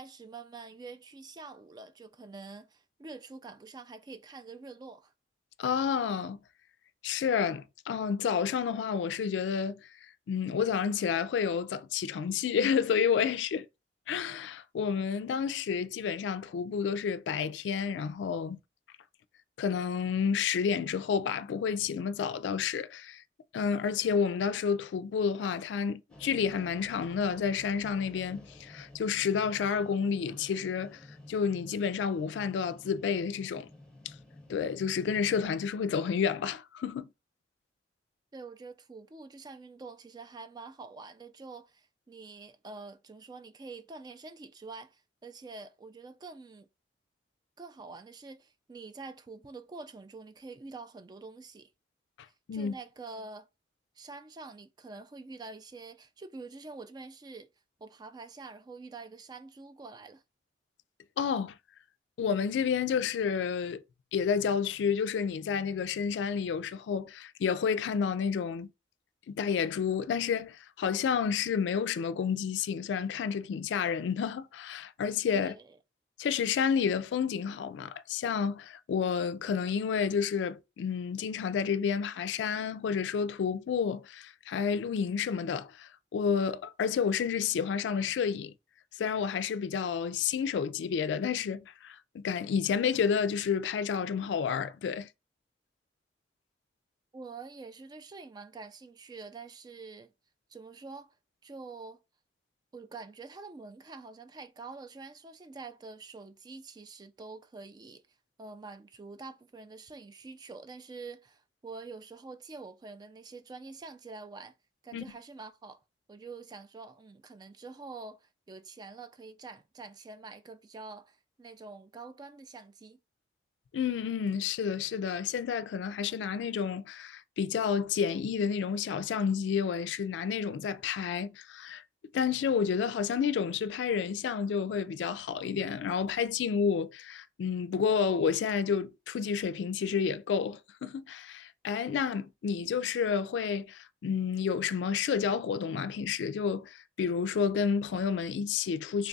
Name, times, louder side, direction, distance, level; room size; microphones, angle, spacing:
voice 1, 0.0-5.1 38.3-46.7 47.6-51.7 52.5-53.5 54.0-57.5 57.8-60.2 75.3-75.8 97.1-100.1 100.5-101.1 101.4-102.0 102.7-108.0 108.4-114.6 114.8-115.8 116.1-123.0, right 3 dB, 25° right, 0.3 m, -46 dB
voice 2, 5.6-6.4 7.0-9.8 10.3-13.7 14.1-18.6 19.6-23.2 23.5-31.0 31.3-33.7 34.1-34.2 34.5-37.1 52.5-52.7 61.2-61.5 62.2-63.8 64.1-68.7 69.3-75.5 76.2-88.5 89.0-95.1 114.9-115.0 123.7-131.8 132.1-149.1, left 6 dB, 80° left, 0.3 m, -30 dB
sound 1, 26.1-35.4, left 1 dB, 5° left, 0.9 m, -52 dB
3.3 x 2.3 x 3.9 m
head